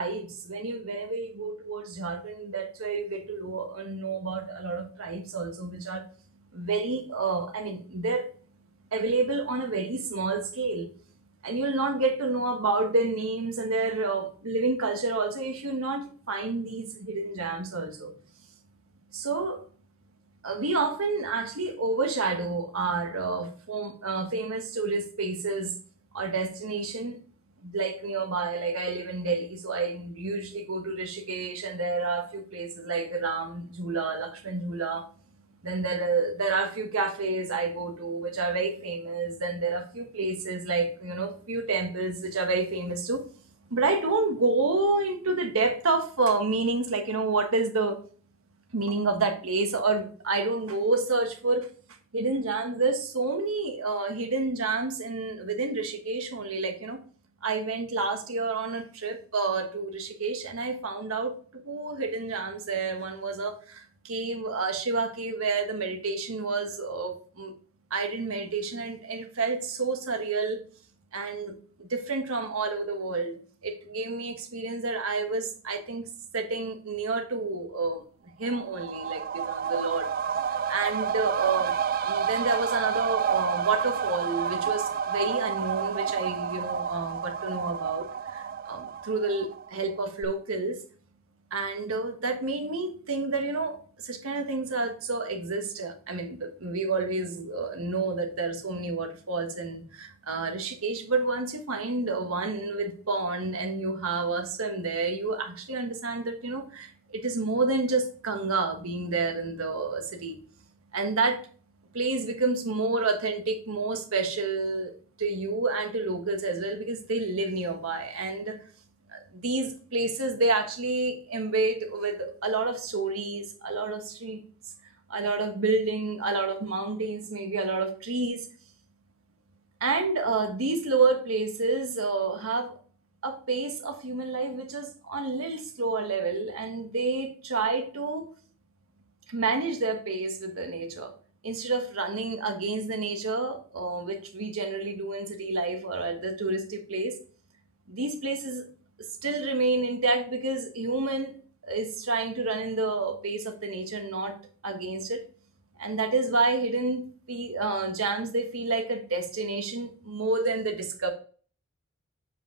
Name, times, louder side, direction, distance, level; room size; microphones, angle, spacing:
voice 1, 0.0-6.0 6.5-8.3 8.9-10.9 11.4-18.1 19.1-19.6 20.4-25.7 26.1-27.2 27.6-35.1 35.6-43.2 43.7-48.0 48.7-51.7 52.1-57.0 57.4-67.5 67.9-70.6 71.1-76.0 76.3-78.0 78.4-80.1 80.5-81.7 82.0-90.8 91.5-110.4 110.9-111.4 111.9-114.9 115.2-118.6 119.1-124.4 125.1-128.5 129.8-132.8 133.2-138.3 139.3-141.1 141.4-147.1 147.9-148.6 149.2-151.4 151.6-155.2 155.8-161.1, right 3 dB, 85° right, 1.4 m, -29 dB
sound 1, 78.5-89.9 90.2-90.3, right 8 dB, 40° right, 0.3 m, -30 dB
7.8 x 4.9 x 3.7 m
head